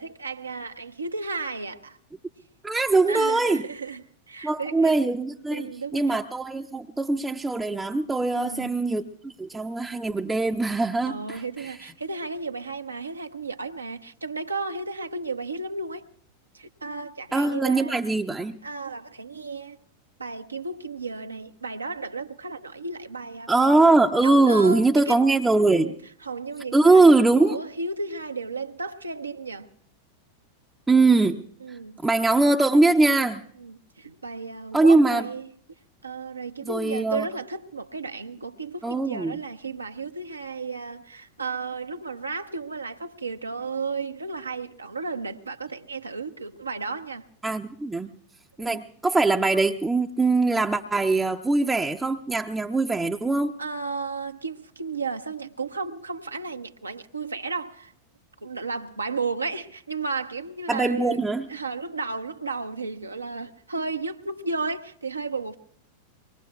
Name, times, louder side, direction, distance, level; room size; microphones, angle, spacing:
voice 1, 0.0-2.0 3.1-4.9 5.5-6.2 8.3-8.7 11.1-16.1 16.5-18.0 18.6-19.8 20.2-23.5 24.2-25.2 25.6-25.9 26.2-29.7 31.6-32.1 33.6-35.5 36.0-47.2 48.6-48.8 53.6-57.9 58.4-61.2 61.5-65.6, right 4 dB, 80° right, 0.7 m, -33 dB
voice 2, 2.6-3.6 4.4-11.4 17.3-18.6 23.5-25.9 26.7-27.6 30.9-31.4 32.0-33.4 34.7-35.2 36.6-37.3 38.8-39.3 47.4-48.1 48.6-53.5 60.7-61.5, right 3 dB, 10° right, 0.6 m, -21 dB
24.0 x 20.5 x 2.3 m
figure-of-eight pair, 90°, 0 cm